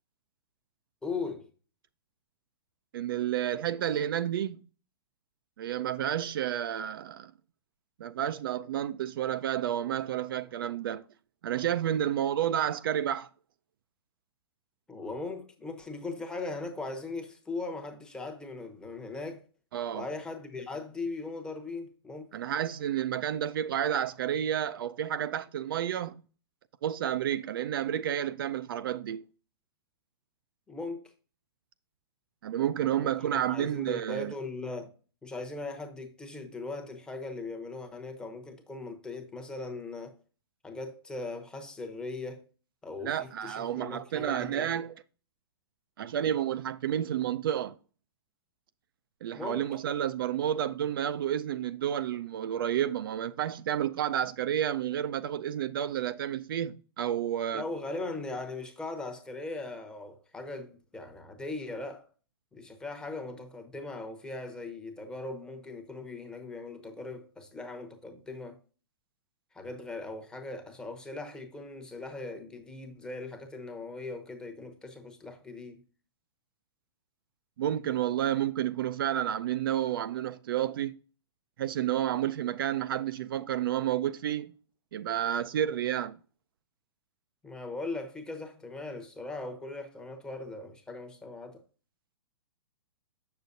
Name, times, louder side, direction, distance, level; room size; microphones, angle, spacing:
voice 1, 1.0-1.5 14.9-19.4 19.9-22.3 30.7-31.1 33.0-34.9 35.2-40.2 40.6-42.4 42.8-44.7 49.3-49.7 57.5-62.1 62.5-68.6 69.5-75.9 87.4-91.6, left 3 dB, 5° left, 0.9 m, -39 dB
voice 2, 2.9-4.6 5.6-7.3 8.0-11.0 11.4-13.3 19.7-20.1 22.3-26.2 26.8-29.2 32.4-34.3 43.0-44.9 46.0-47.8 49.2-57.6 77.6-80.9 81.6-84.5 84.9-86.2, right 10 dB, 55° right, 0.4 m, -30 dB
7.7 x 6.6 x 2.6 m
hypercardioid pair, 155°, 14 cm